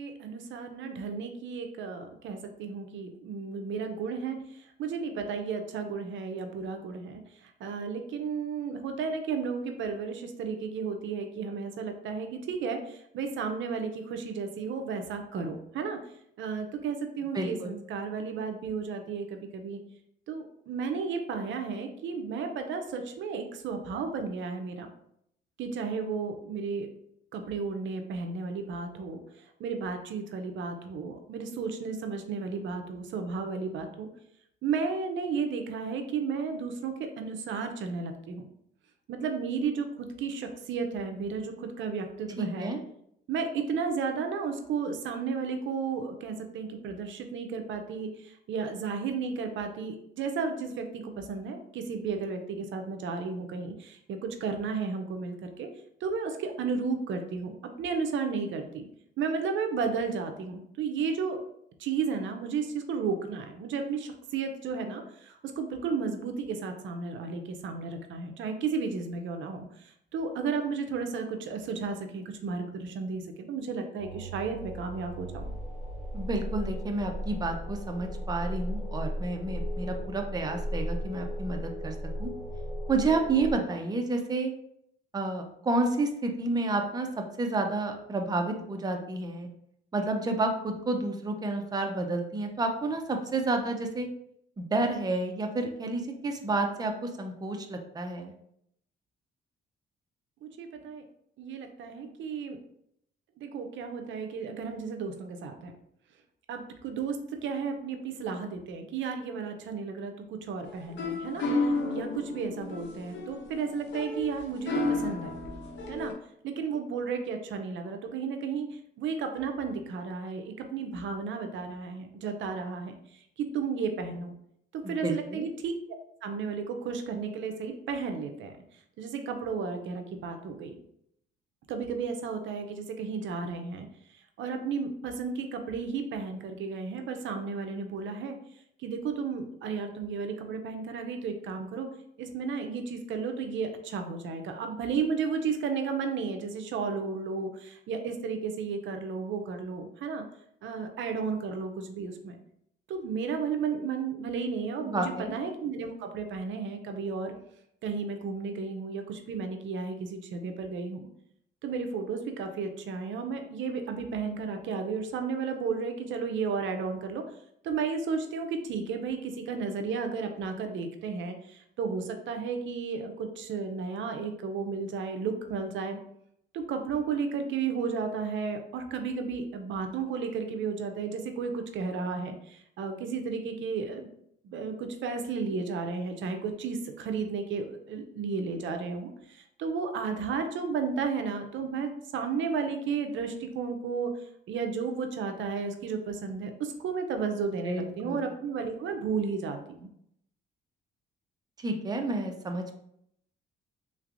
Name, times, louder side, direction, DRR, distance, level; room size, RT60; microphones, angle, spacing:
voice 1, 0.0-16.0 16.4-19.8 20.3-24.9 25.6-26.9 27.3-34.1 34.6-38.5 39.1-42.7 43.3-55.7 56.0-58.9 59.2-61.4 61.8-75.5 100.4-101.0 101.4-102.6 103.4-105.7 106.5-115.3 115.9-116.1 116.4-124.3 124.7-125.7 126.2-128.6 129.0-130.8 131.7-133.9 134.1-138.4 138.8-150.2 150.6-152.4 152.9-157.3 157.8-161.1 161.6-167.3 167.6-176.0 176.5-184.1 184.4-199.9, right 5 dB, 70° right, 5 dB, 0.5 m, -33 dB
voice 2, 17.3-17.8 42.4-42.8 76.1-82.3 82.9-84.5 85.1-89.5 89.9-94.1 94.6-98.3 124.8-125.5 154.9-155.3 197.7-198.2 201.6-202.7, right 2 dB, 20° right, 3 dB, 0.5 m, -30 dB
sound 1, 74.0-83.5, equal, 5° left, 1.3 m, -36 dB
sound 2, 110.7-116.1, left 3 dB, 65° left, 0.7 m, -32 dB
3.3 x 3.2 x 2.5 m, 0.72 s
cardioid pair, 90°, 20 cm